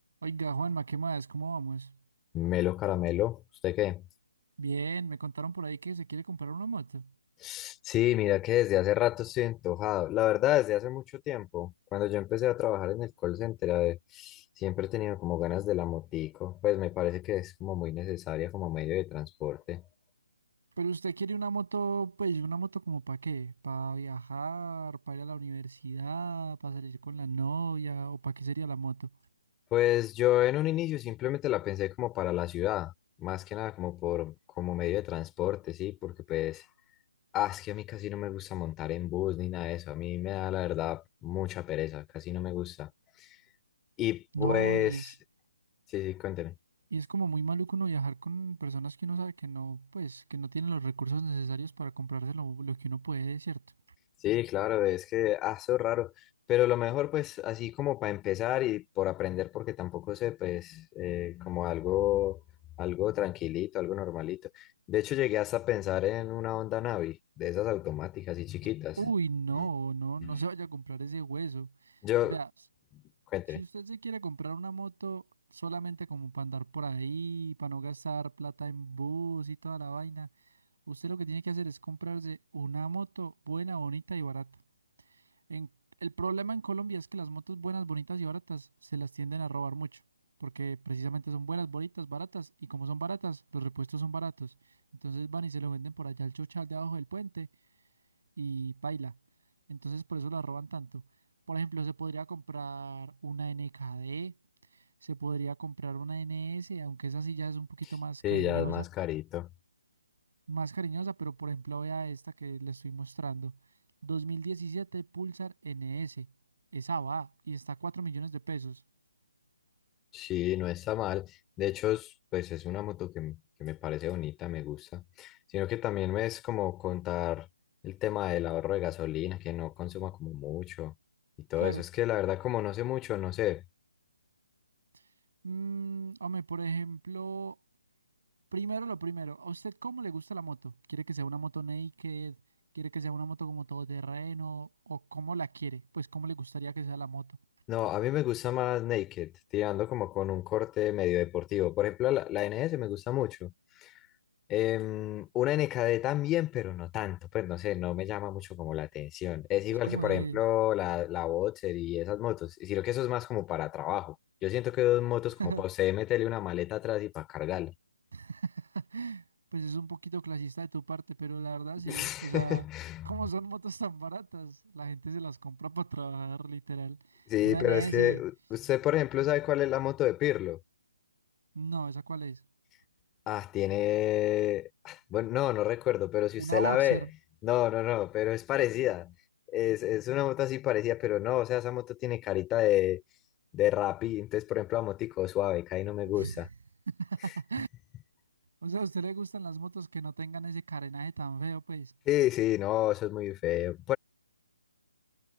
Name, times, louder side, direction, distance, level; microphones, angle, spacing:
voice 1, 0.2-1.9 4.6-7.1 20.8-29.1 44.3-45.1 46.9-53.6 69.0-71.7 72.2-72.5 73.6-75.2 75.5-80.3 80.9-84.5 85.5-85.7 86.0-90.0 90.4-94.5 95.0-97.5 98.4-99.1 99.7-101.0 101.5-104.3 105.0-108.9 110.5-113.6 114.0-116.3 116.7-118.8 131.6-131.8 135.4-137.6 138.5-142.4 142.7-147.3 159.8-160.4 165.4-165.6 168.1-169.2 169.5-172.6 173.1-177.0 177.4-178.2 181.5-182.4 186.4-187.1 196.1-196.3 196.9-197.7 198.6-201.9, right 5 dB, 65° right, 7.4 m, -35 dB
voice 2, 2.3-4.0 7.4-19.8 29.7-32.9 33.2-36.6 37.3-42.9 44.0-45.1 45.9-46.5 54.2-56.1 56.5-62.4 62.8-69.0 69.6-69.7 70.2-70.4 72.0-72.3 72.9-73.0 73.3-73.6 108.2-109.5 120.1-127.5 127.8-130.9 131.5-133.6 147.7-153.5 153.8-153.9 154.5-164.2 164.4-167.7 171.9-173.1 177.3-180.6 183.3-187.0 187.4-189.1 189.5-193.0 193.5-196.5 202.1-204.0, left 15 dB, 10° left, 3.6 m, -30 dB
hypercardioid pair, 175°, 0 cm